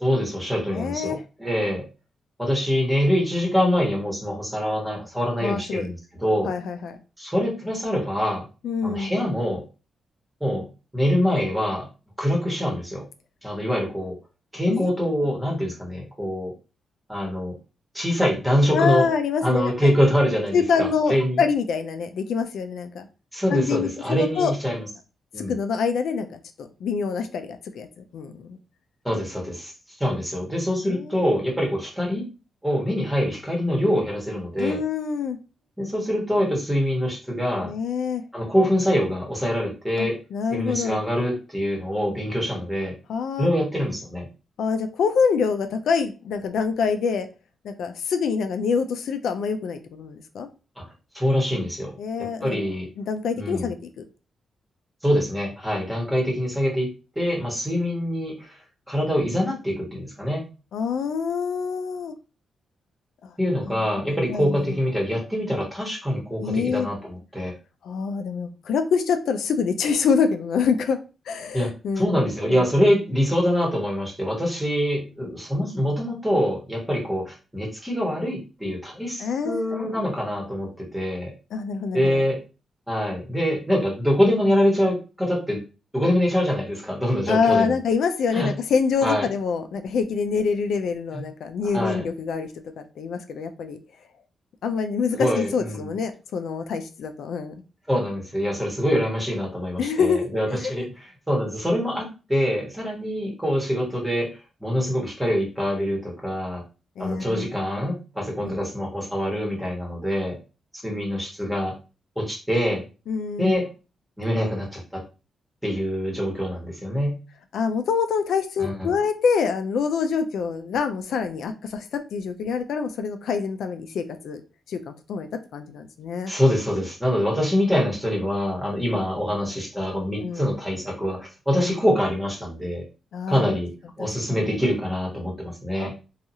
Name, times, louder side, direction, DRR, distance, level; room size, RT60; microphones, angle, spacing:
voice 1, 0.0-1.8 2.4-6.5 7.2-8.4 8.8-9.6 10.4-10.7 10.9-11.9 12.2-13.0 13.4-14.2 14.5-16.5 17.1-17.5 17.9-19.1 19.4-21.4 23.3-24.8 25.3-25.5 29.0-32.3 32.6-34.8 35.8-37.7 38.3-40.2 40.5-42.9 43.4-44.3 50.8-50.9 51.1-51.9 52.4-52.9 53.4-53.7 55.0-56.9 57.1-58.6 58.9-60.4 63.4-67.5 71.5-71.7 72.0-81.3 81.9-82.4 82.9-85.6 85.9-87.7 88.3-88.5 89.0-89.3 91.7-92.0 95.1-95.9 97.9-104.3 104.6-106.6 107.0-110.4 110.7-111.8 112.2-112.8 113.4-113.7 114.2-115.0 115.6-117.2 118.6-118.9 126.3-132.8 133.3-133.7 134.0-135.9, equal, 5° right, -2 dB, 1.2 m, -24 dB
voice 2, 0.7-1.2 5.4-5.9 6.4-7.0 8.6-9.1 14.7-14.9 18.7-19.7 20.5-23.1 23.5-24.5 25.5-28.6 30.8-31.2 34.6-35.4 37.6-38.2 40.0-41.0 43.1-43.5 44.6-47.3 47.6-50.5 52.0-52.6 53.0-54.0 60.7-62.1 63.2-63.3 63.6-63.9 64.3-64.8 66.4-66.9 67.8-71.0 71.3-72.2 79.2-79.7 81.5-82.2 87.3-92.5 92.8-93.8 94.6-97.5 99.8-100.3 100.6-100.7 107.0-107.5 108.4-108.6 113.1-113.6 117.5-124.4 124.7-126.3 130.2-130.5 131.5-131.7 133.1-133.5 134.3-134.5 135.8-135.9, left 5 dB, 80° left, 7 dB, 0.3 m, -26 dB
2.7 x 2.3 x 2.6 m, 0.32 s
cardioid pair, 110°, 0 cm